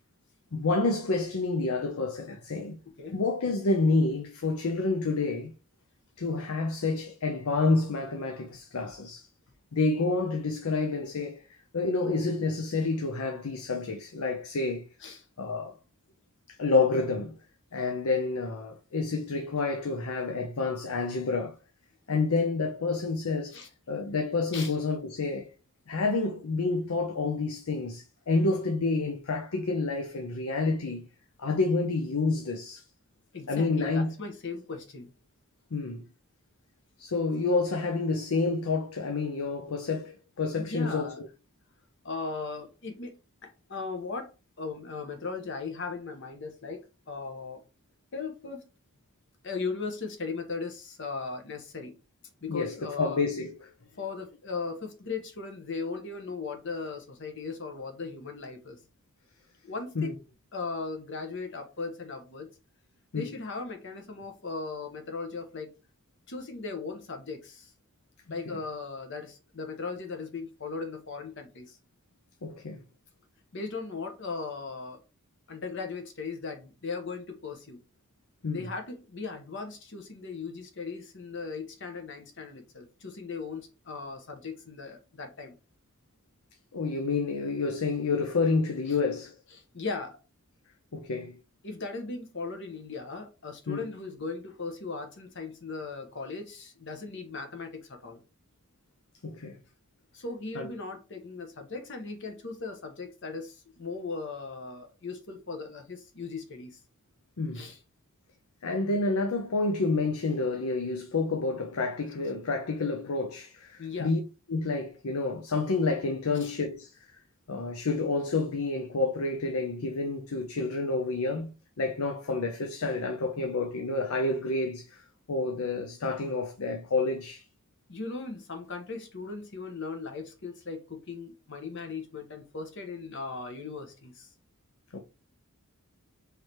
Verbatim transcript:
One is questioning the other person and saying, Okay. what is the need for children today to have such advanced mathematics classes? They go on to describe and say, well, you know, is it necessary to have these subjects, like, say, uh, logarithm, and then uh, is it required to have advanced algebra? And then that person says, uh, that person goes on to say, having been taught all these things, end of the day, in practical life, in reality, are they going to use this? I mean, Exactly. That's nine. my same question. Hmm. So you also having the same thought. I mean, your percep- perception is Yeah. also. Uh, it may, uh, what um, uh, methodology I have in my mind is like, uh, if, if a universal study method is uh, necessary, Yes, because the for uh, basic. for the uh, fifth grade students, they won't even know what the society is or what the human life is. Once they Hmm. uh, graduate upwards and upwards, they should Hmm. have a mechanism of uh, methodology of like choosing their own subjects, like Okay. uh, that is the methodology that is being followed in the foreign countries, Okay. based on what uh, undergraduate studies that they are going to pursue. They Hmm. have to be advanced choosing their U G studies in the eighth standard, ninth standard itself, choosing their own uh, subjects in the that time. Oh, you mean you're saying you're referring to the U S? Yeah, Okay. if that is being followed in India, a student Hmm. who is going to pursue arts and science in the college doesn't need mathematics at all. Okay. So he will be Um, not taking the subjects, and he can choose the subjects that is more uh, useful for the, his U G studies. hmm. And then another point you mentioned earlier, you spoke about a practical a practical approach. Do Yeah, you think, like, you know, something like internships uh, should also be incorporated and given to children over here? Like, not from their fifth standard. I'm talking about, you know, higher grades or the starting of their college. you know, in some countries, students even learn life skills like cooking, money management, and first aid in uh, universities.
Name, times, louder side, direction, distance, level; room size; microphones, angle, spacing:
voice 1, 0.5-2.8 3.1-5.5 6.2-9.3 9.7-14.9 15.4-15.7 16.5-17.4 17.7-21.6 22.1-23.6 23.9-25.5 25.9-31.1 31.4-32.8 33.5-34.1 35.7-36.0 37.0-41.3 52.5-53.7 60.0-60.1 63.1-63.3 68.5-68.6 72.4-72.8 78.4-78.7 86.7-89.4 90.9-91.4 93.7-93.9 99.2-99.6 100.5-100.7 107.4-107.7 108.6-114.2 114.5-116.9 117.5-125.0 125.3-127.4 134.9-135.0, left 3 dB, 80° left, 0.6 m, -29 dB
voice 2, 33.3-35.1 40.6-41.2 42.0-43.2 43.4-44.3 44.6-47.6 48.1-48.7 49.4-52.0 52.4-53.2 54.0-58.8 59.6-60.1 60.5-62.5 63.1-65.7 66.3-67.7 68.3-71.8 73.5-75.0 75.5-77.8 78.5-85.6 89.5-90.2 91.6-98.2 99.4-99.5 100.1-106.8 107.5-107.8 113.8-114.1 116.4-116.5 127.9-134.3, left 4 dB, 55° left, 1.0 m, -38 dB
4.7 x 3.3 x 2.9 m
head